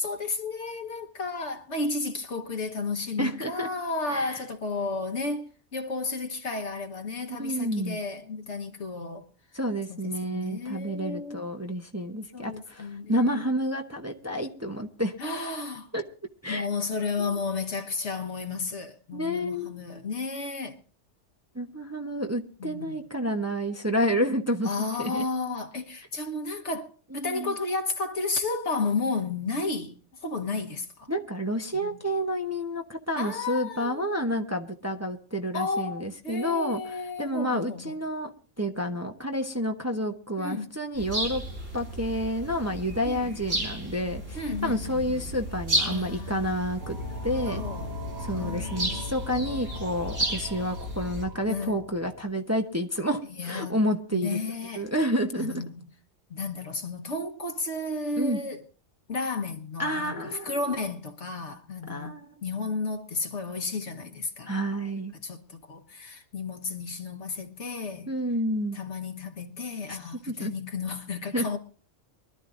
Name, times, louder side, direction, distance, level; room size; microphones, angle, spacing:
voice 1, 0.0-9.2 9.9-11.5 12.3-13.5 15.2-15.9 16.5-20.8 22.6-23.0 24.6-31.1 31.7-32.0 33.1-34.3 35.5-38.0 40.4-40.7 43.0-43.4 44.3-45.3 45.8-48.0 48.3-49.4 51.5-51.8 53.3-53.8 54.1-54.8 55.4-55.9 56.3-58.6 59.1-64.5 65.2-68.1 68.7-71.6, left 3 dB, 65° left, 1.6 m, -33 dB
voice 2, 3.2-3.7 4.1-4.4 7.4-8.0 9.5-15.1 15.9-16.0 16.4-16.7 17.2-17.3 19.1-19.8 21.5-24.7 25.0-25.2 27.1-27.5 31.1-38.3 38.6-41.4 41.7-47.0 47.2-47.6 48.2-54.4 54.7-55.6 58.2-58.4 59.8-60.8 61.9-62.3 64.5-65.1 68.1-68.8 69.9-70.0 70.3-70.5 71.3-71.4, equal, 15° right, 0.8 m, -29 dB
sound 1, 40.9-51.2, right 1 dB, 80° right, 4.5 m, -33 dB
sound 2, 46.8-52.3, left 2 dB, 55° right, 2.1 m, -39 dB
24.0 x 12.5 x 2.6 m
omnidirectional pair, 1.3 m